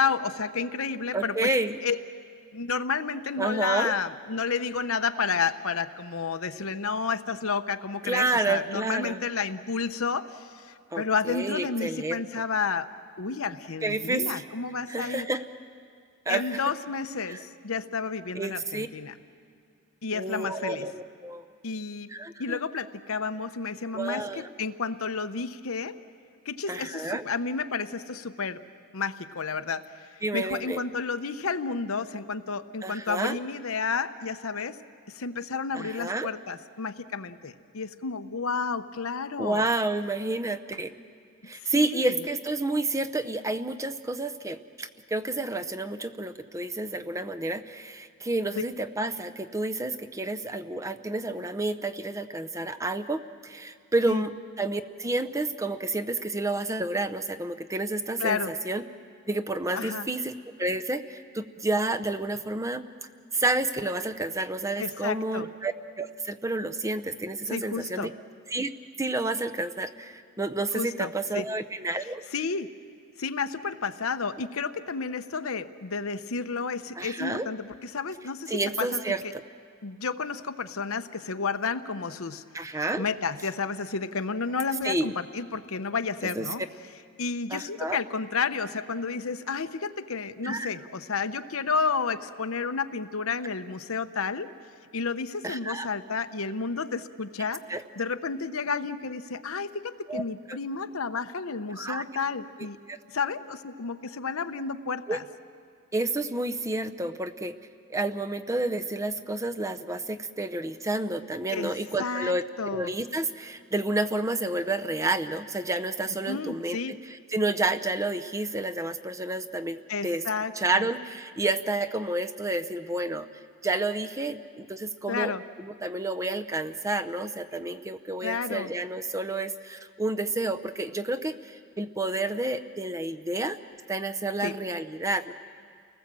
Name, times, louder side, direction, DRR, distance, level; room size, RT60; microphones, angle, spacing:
voice 1, 0.0-1.5 1.8-2.0 2.5-12.9 13.2-15.3 16.3-19.1 20.0-20.9 21.6-22.1 22.4-26.0 26.5-28.6 28.9-34.8 35.1-39.7 41.6-42.2 48.6-48.7 54.1-54.2 58.2-58.5 59.7-60.1 64.8-65.5 67.5-68.1 70.7-71.4 72.0-72.7 73.2-79.3 79.8-86.6 87.2-94.5 94.9-97.6 98.0-102.8 103.1-105.2 111.5-112.9 116.3-117.0 119.9-120.9 125.1-125.4 128.2-128.7 134.4-134.5, left 5 dB, 85° left, 10 dB, 0.9 m, -31 dB
voice 2, 1.1-1.8 3.4-3.9 8.0-9.2 10.9-12.2 13.8-14.4 14.9-15.4 16.3-16.6 17.3-17.4 18.3-18.9 20.1-21.4 22.1-22.6 23.9-24.5 26.7-27.2 30.2-30.8 32.8-33.4 35.7-36.3 39.4-40.9 41.4-54.3 54.6-58.8 59.3-62.8 63.3-68.1 68.5-68.7 69.0-72.2 77.0-77.5 78.5-79.2 82.5-83.1 84.8-85.1 86.3-86.5 87.5-88.0 90.4-90.7 95.4-95.9 97.7-97.8 100.1-100.2 100.5-100.6 101.8-102.0 102.9-103.0 105.1-105.2 105.9-107.5 107.9-120.2 120.6-123.3 123.6-133.6 133.9-135.3, right 2 dB, 15° right, 9 dB, 0.6 m, -30 dB
29.5 x 19.5 x 7.6 m, 2.3 s
head